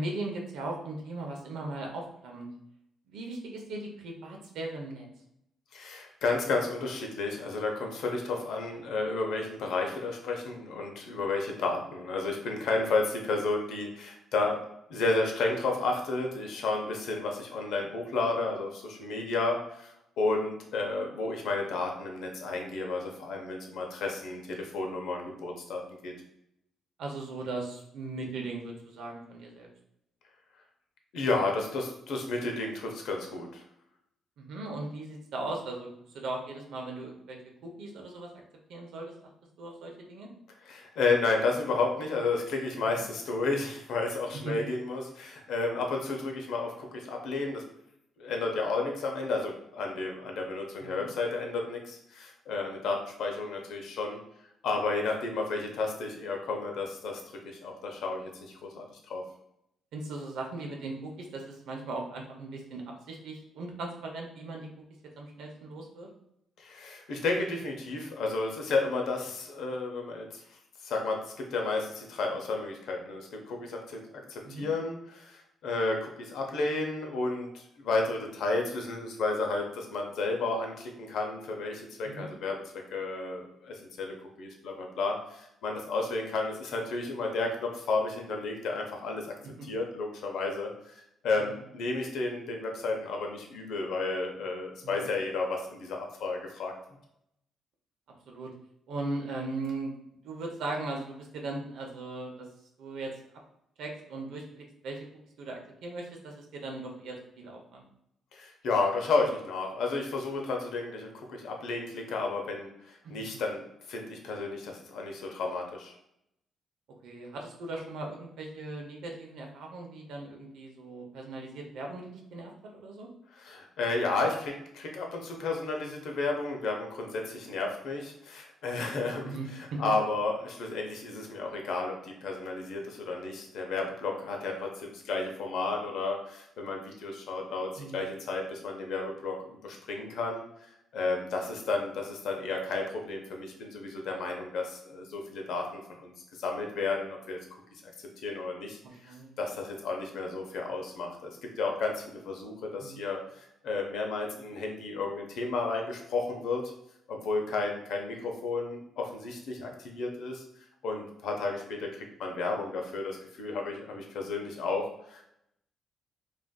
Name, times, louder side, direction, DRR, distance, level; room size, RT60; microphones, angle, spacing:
voice 1, 0.0-2.5 3.1-5.1 27.0-29.7 34.4-35.9 36.1-37.4 37.6-38.3 38.7-39.1 39.6-40.3 44.4-44.5 50.8-51.1 59.9-62.8 63.1-64.7 65.2-66.1 74.4-74.7 82.0-82.3 91.4-91.6 94.8-95.1 98.3-98.5 98.9-100.0 100.2-102.5 102.8-103.1 103.8-105.0 105.4-107.8 113.0-113.1 117.0-123.1 129.2-129.9 137.8-138.0 148.8-149.3 152.8-153.0, right 2 dB, 80° right, 1 dB, 0.7 m, -38 dB
voice 2, 5.7-14.6 14.9-26.1 31.1-33.6 40.6-47.6 48.2-54.2 54.6-59.3 66.6-74.0 74.3-89.3 89.7-96.7 108.3-115.9 123.3-147.6 148.2-156.7 157.1-160.4 160.8-165.2, left 3 dB, 80° left, 2 dB, 0.6 m, -32 dB
3.5 x 2.5 x 2.2 m, 0.77 s
cardioid pair, 90°, 0 cm